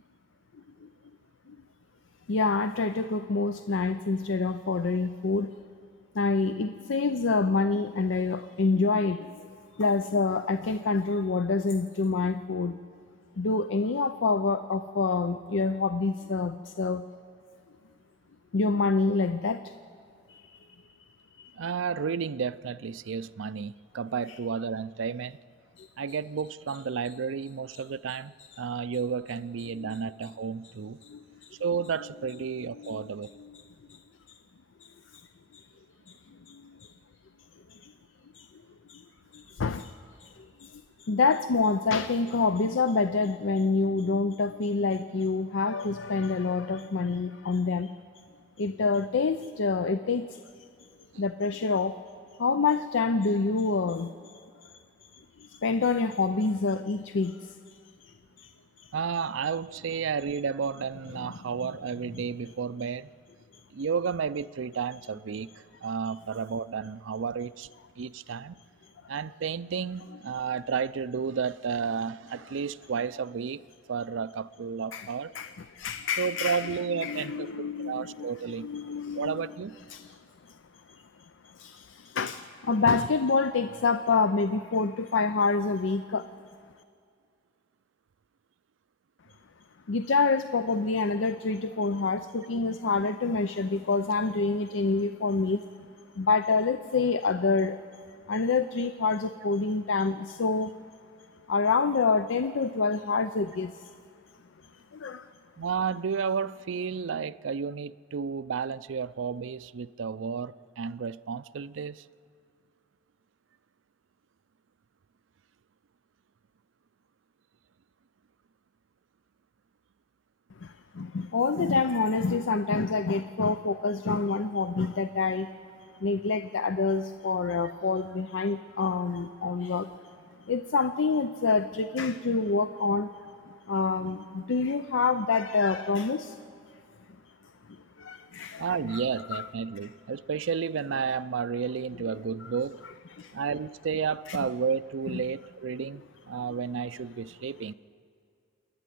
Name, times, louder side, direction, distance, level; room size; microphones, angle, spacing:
voice 1, 2.3-5.6 6.1-9.5 9.7-12.8 13.4-17.1 18.5-19.7 20.3-20.6 21.4-21.5 24.3-24.4 25.8-26.2 26.7-26.8 27.1-27.2 27.7-28.6 29.6-30.0 30.6-30.7 31.0-31.6 32.8-34.0 34.3-34.4 34.8-35.3 35.5-35.7 36.1-36.9 37.7-37.9 38.3-38.5 38.9-39.0 39.3-39.9 40.2-47.9 48.6-50.4 51.2-52.0 52.4-54.3 54.6-54.8 55.1-57.8 58.0-58.5 58.8-58.9 61.1-61.7 62.1-62.2 66.1-66.2 74.9-79.5 79.9-86.3 89.9-95.6 96.2-100.7 101.5-103.9 104.9-105.3 120.6-125.5 126.0-130.1 130.4-133.1 133.4-136.4 137.7-139.0 139.3-139.5 142.4-142.5 143.1-143.4 144.3-144.5 145.1-145.2, left 4 dB, 70° left, 0.5 m, -28 dB
voice 2, 21.6-25.4 26.0-31.0 31.6-33.3 58.9-63.1 63.7-65.5 65.8-67.7 68.0-68.6 69.1-73.6 73.9-75.3 76.2-78.7 79.1-79.8 105.6-112.0 138.6-142.8 143.3-147.7, right 6 dB, 75° right, 0.4 m, -32 dB
28.0 x 11.0 x 9.3 m
head